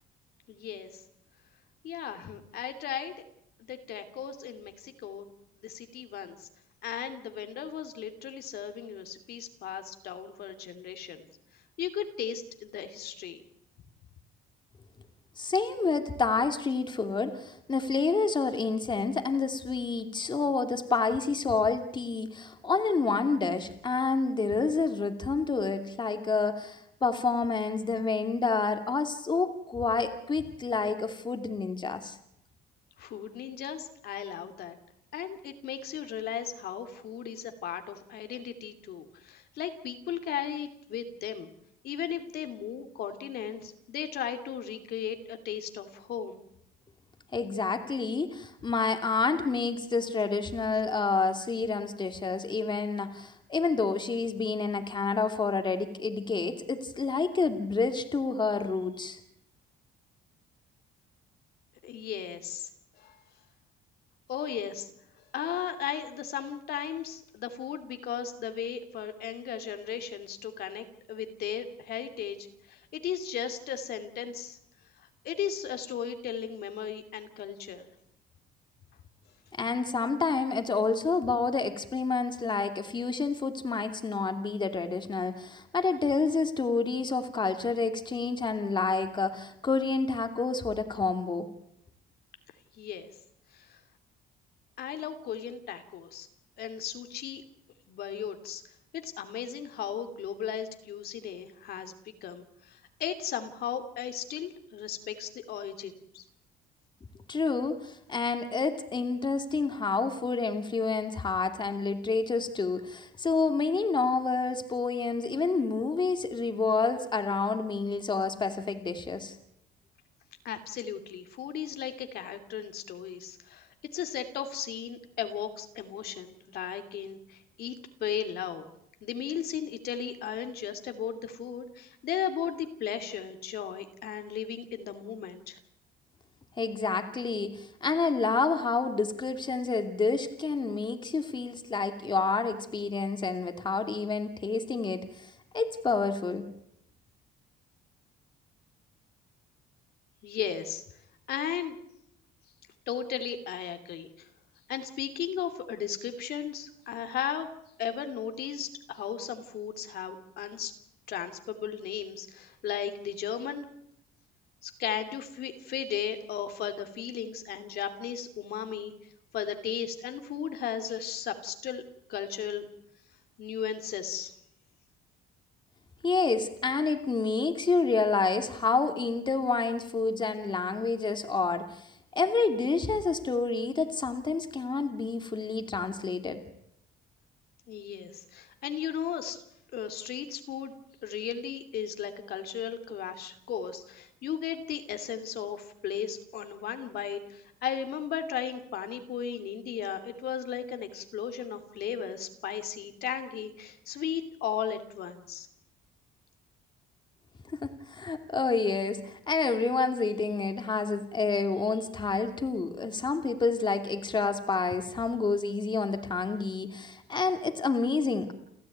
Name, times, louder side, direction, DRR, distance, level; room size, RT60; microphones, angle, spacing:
voice 1, 0.5-1.0 1.8-3.1 3.7-5.3 5.6-6.5 6.8-11.3 11.8-13.4 33.0-34.8 35.1-41.5 41.8-46.4 61.8-62.7 63.0-63.2 64.3-64.9 65.3-74.6 75.0-77.9 92.7-93.1 93.5-93.8 94.8-96.3 96.6-97.4 97.9-98.6 98.9-101.9 102.2-106.2 120.4-127.7 128.0-128.6 129.0-135.6 150.2-150.8 151.3-151.8 152.9-154.3 154.7-157.5 157.8-160.7 161.1-163.7 164.6-168.9 169.3-171.8 172.1-172.7 173.4-174.3 187.7-189.4 189.7-190.7 191.0-205.5, left 9 dB, 65° left, 8 dB, 2.8 m, -36 dB
voice 2, 15.4-32.2 47.3-59.2 79.5-91.5 107.3-119.4 136.6-146.5 176.0-186.4 207.6-218.3, left 4 dB, 25° left, 7 dB, 2.7 m, -29 dB
30.0 x 14.0 x 9.4 m, 0.76 s
cardioid pair, 110°, 17 cm